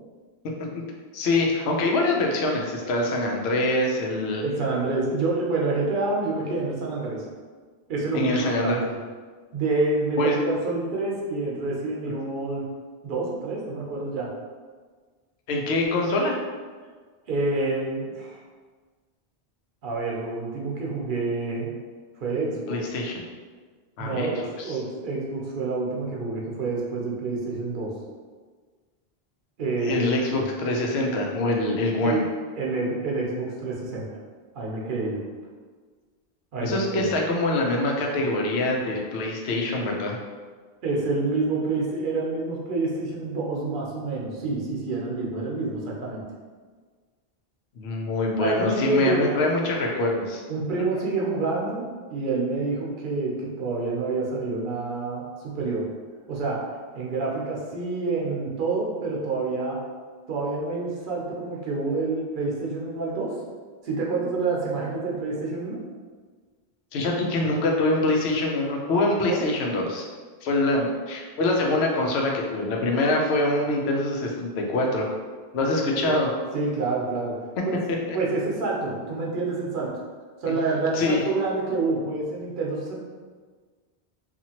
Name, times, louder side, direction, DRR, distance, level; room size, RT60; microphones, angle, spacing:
voice 1, 1.1-4.4 8.1-8.8 10.2-10.4 15.5-16.4 22.7-23.2 24.0-24.3 24.6-24.8 29.8-32.2 36.6-40.2 47.8-50.4 66.9-70.0 70.4-75.1 75.5-76.3 80.5-80.6 80.9-81.2, left 2 dB, 90° left, 0 dB, 0.8 m, -24 dB
voice 2, 4.4-7.2 7.9-9.0 9.5-12.6 13.0-14.3 17.3-18.4 19.8-21.7 22.2-22.8 24.0-28.0 29.6-30.1 30.3-30.5 32.0-32.2 32.6-34.2 34.5-35.3 36.5-37.1 40.8-46.2 48.4-49.2 50.5-55.9 56.3-56.6 56.9-59.8 60.3-63.4 63.8-65.8 69.3-69.5 76.0-77.4 77.6-77.7 78.1-80.0 80.4-83.0, right 3 dB, 60° right, -3 dB, 0.8 m, -28 dB
2.8 x 2.4 x 2.8 m, 1.5 s
omnidirectional pair, 1.0 m